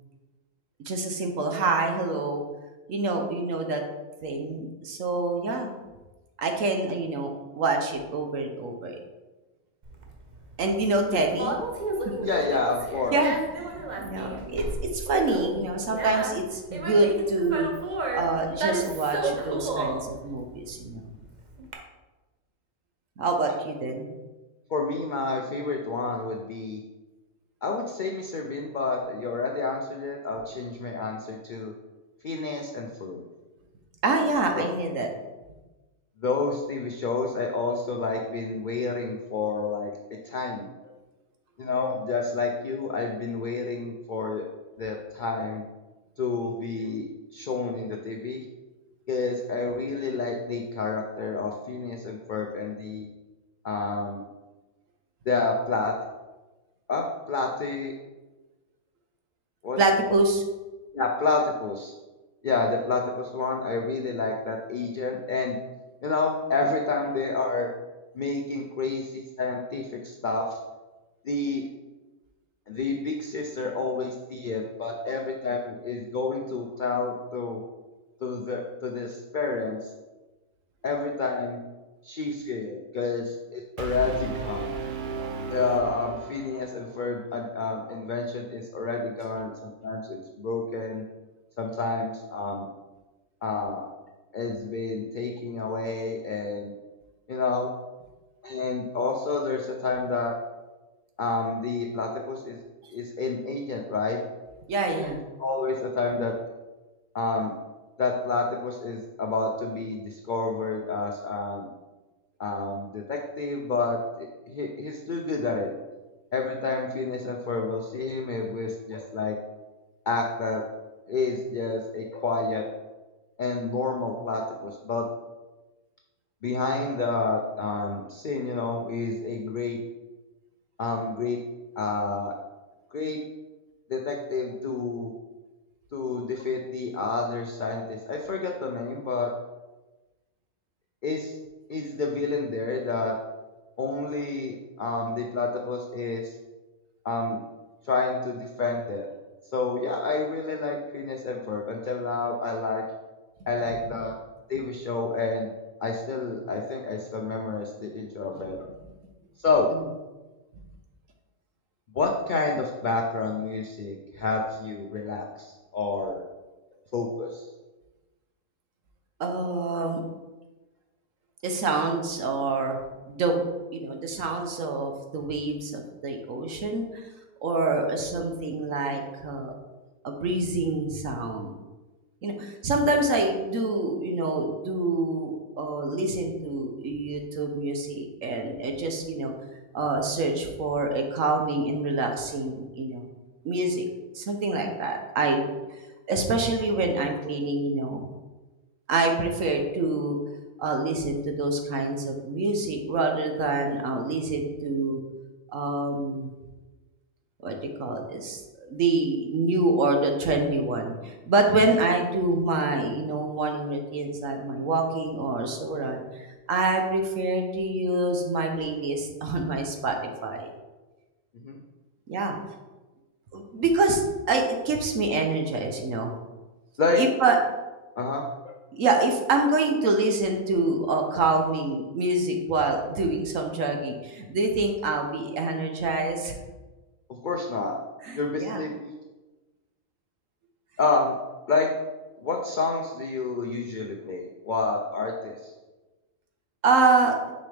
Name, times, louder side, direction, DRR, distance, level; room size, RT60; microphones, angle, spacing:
voice 1, 0.9-2.4 2.9-3.8 4.2-5.7 6.4-9.0 10.6-11.6 13.1-13.7 14.0-14.7 14.9-17.7 18.1-21.1 23.2-24.1 34.0-35.1 59.8-60.4 104.7-105.2 158.3-158.5 159.7-159.8 169.2-170.0 171.4-172.8 173.1-173.4 173.7-177.0 177.4-179.5 180.0-181.5 182.2-189.3 189.7-193.1 193.4-193.9 194.1-195.5 196.1-198.1 198.9-200.2 200.6-205.0 205.5-206.3 207.4-208.4 208.7-220.0 220.2-220.5 222.1-222.3 223.3-224.0 224.3-226.1 227.0-227.4 228.7-236.4 238.1-238.6 246.6-247.2, right 2 dB, 65° right, 4 dB, 1.2 m, -26 dB
Conversation, 9.8-21.7, right 3 dB, 40° right, 0.7 m, -32 dB
voice 2, 12.2-13.2 24.7-26.8 27.6-31.7 32.2-33.3 34.5-34.7 36.2-39.9 40.2-40.7 41.6-44.5 44.8-45.6 46.2-47.1 47.3-48.4 49.1-53.1 53.6-54.2 55.3-55.9 56.9-57.9 59.6-59.8 60.9-61.9 62.4-65.6 66.0-67.7 68.1-70.6 71.2-71.7 72.7-77.6 78.2-79.9 80.8-81.6 82.0-84.8 85.5-91.0 91.6-92.7 93.4-93.9 94.3-96.8 97.3-97.7 98.4-100.3 101.2-102.6 102.9-104.2 105.0-105.1 105.4-106.3 107.1-107.5 108.0-111.7 112.4-115.7 116.3-119.4 120.1-120.6 121.1-122.7 123.4-125.1 126.4-129.8 130.8-131.4 131.8-132.3 132.9-133.2 133.9-135.1 135.9-139.3 141.0-141.4 141.7-143.1 143.8-146.4 147.0-147.4 147.8-149.1 149.5-152.8 153.5-154.2 154.5-155.5 155.8-158.7 159.4-159.7 161.9-166.2 166.9-167.5 221.3-221.6 226.8-227.0 228.0-228.5 237.1-237.7 238.1-238.9 240.8-241.1 241.5-241.7 242.2-245.5, left 3 dB, 75° left, 2 dB, 0.4 m, -29 dB
Brass instrument, 83.8-86.9, right 4 dB, 85° right, 0.4 m, -35 dB
6.5 x 5.2 x 3.4 m, 1.1 s
omnidirectional pair, 1.5 m